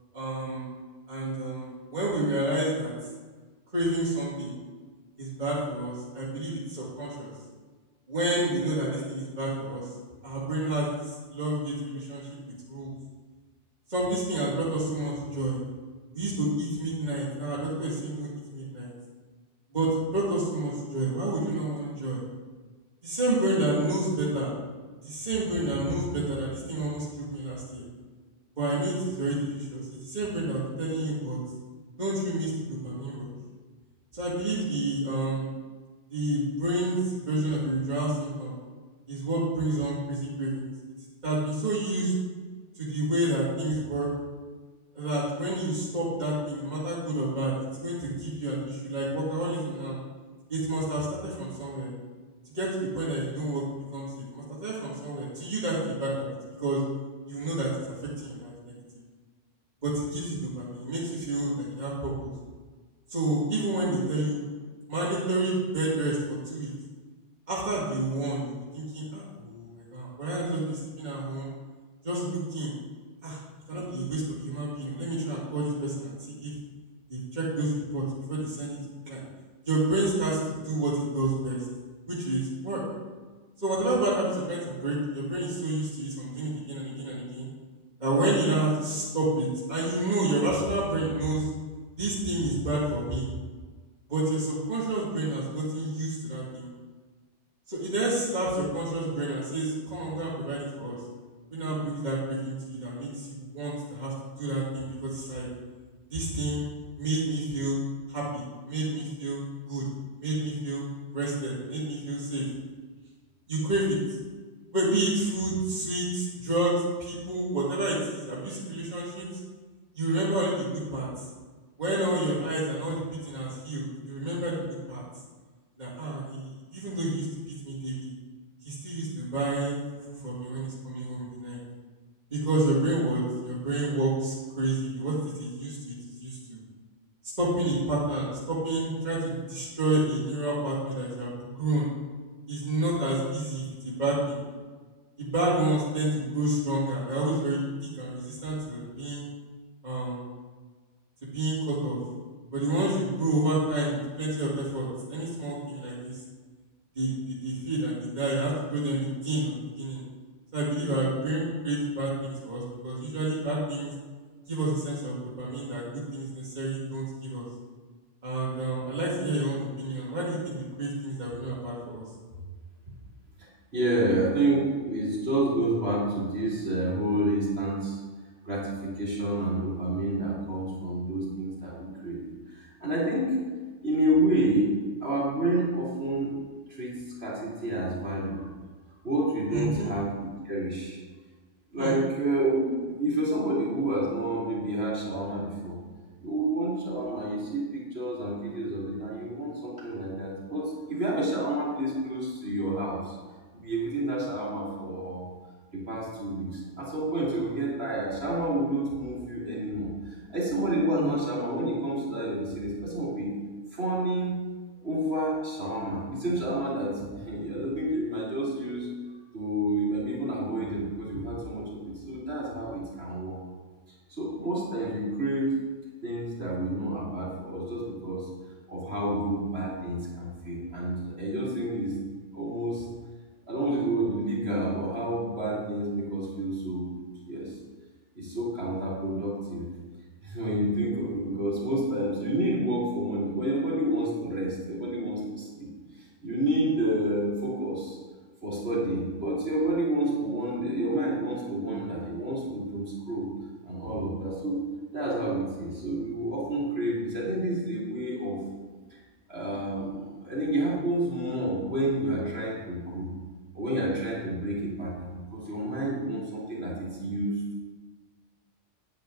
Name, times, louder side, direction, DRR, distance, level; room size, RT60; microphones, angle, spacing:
voice 1, 0.1-0.6 1.1-2.9 3.7-4.6 5.2-7.3 8.1-9.9 10.2-12.3 12.7-12.9 13.9-15.6 16.1-18.9 19.7-22.2 23.0-24.5 25.0-27.9 28.6-31.4 32.0-33.3 34.1-35.5 36.1-38.6 39.1-40.7 41.2-42.1 42.7-44.1 44.9-50.0 50.5-51.9 52.4-56.3 56.6-56.8 57.3-57.7 58.2-58.7 59.8-62.3 63.1-64.4 64.9-66.7 67.5-71.5 72.0-72.7 73.2-73.4 73.7-76.1 76.4-76.5 77.1-78.8 79.1-79.2 79.6-81.7 82.1-82.8 83.6-87.5 88.0-91.5 92.0-93.3 94.1-96.7 97.7-101.0 101.5-105.5 106.1-106.6 107.0-107.8 108.1-109.4 109.7-109.8 110.2-110.8 111.1-112.4 113.5-114.2 114.7-119.3 119.9-121.3 121.8-124.6 124.9-125.0 125.8-128.1 128.6-129.8 130.2-131.6 132.3-135.9 136.2-136.6 137.4-141.9 142.5-144.4 145.2-147.6 148.0-149.3 149.8-150.2 151.2-152.0 152.5-156.2 157.0-160.0 160.5-163.9 164.5-167.4 168.2-172.0 189.5-189.9 191.8-192.0 253.9-254.0, right 2 dB, 40° right, -8 dB, 2.5 m, -29 dB
voice 2, 173.4-178.0 178.4-183.4 183.8-184.7 185.0-186.3 186.7-188.5 189.0-191.0 191.7-195.8 196.2-203.1 203.5-205.3 205.7-213.3 213.7-214.4 214.8-223.4 224.1-225.6 226.0-228.3 228.7-232.0 232.3-232.9 233.5-237.6 238.1-239.7 240.2-245.7 246.0-248.0 248.4-253.3 253.6-254.6 254.9-258.4 259.3-263.1 263.5-267.4, right 1 dB, 55° right, -6 dB, 3.2 m, -29 dB
9.6 x 9.5 x 3.9 m, 1.4 s
omnidirectional pair, 1.2 m